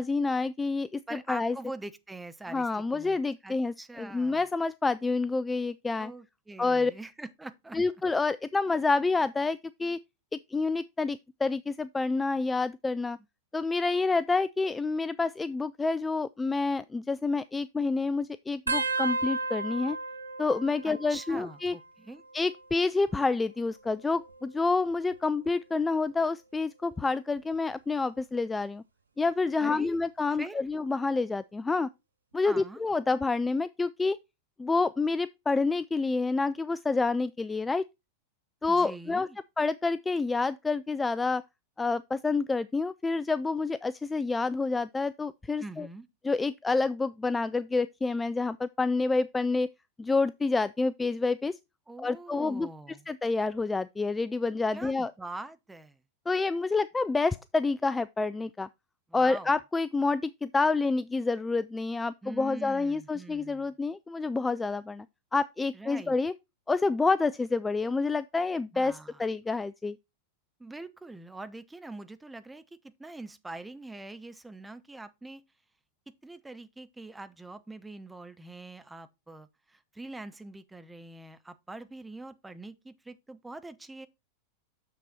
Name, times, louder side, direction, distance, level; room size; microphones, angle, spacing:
voice 1, 0.0-1.6 2.5-6.1 6.6-6.9 7.7-10.0 10.3-13.2 13.5-20.0 20.4-21.7 22.3-28.8 29.2-31.9 32.3-34.2 34.6-37.8 38.6-39.3 39.6-41.4 41.8-45.9 46.2-49.7 50.0-51.6 52.0-52.7 53.1-55.1 56.3-58.7 59.1-65.1 65.3-66.3 66.7-70.0, left 3 dB, 10° left, 0.3 m, -28 dB
voice 2, 1.1-3.2 3.4-4.4 6.0-7.8 20.8-22.2 29.6-29.9 30.4-30.7 32.4-32.8 38.7-39.4 45.6-46.1 51.9-53.1 54.7-56.0 59.1-59.5 62.2-63.7 65.7-66.2 68.7-69.2 70.6-75.4 76.1-84.1, right 2 dB, 5° right, 0.8 m, -44 dB
sound 1, 18.7-21.8 22.1-22.7 23.7-25.2 25.8-26.2 27.4-27.7 29.2-29.3, right 3 dB, 75° right, 0.7 m, -35 dB
6.7 x 6.3 x 4.1 m
figure-of-eight pair, 90°, 0 cm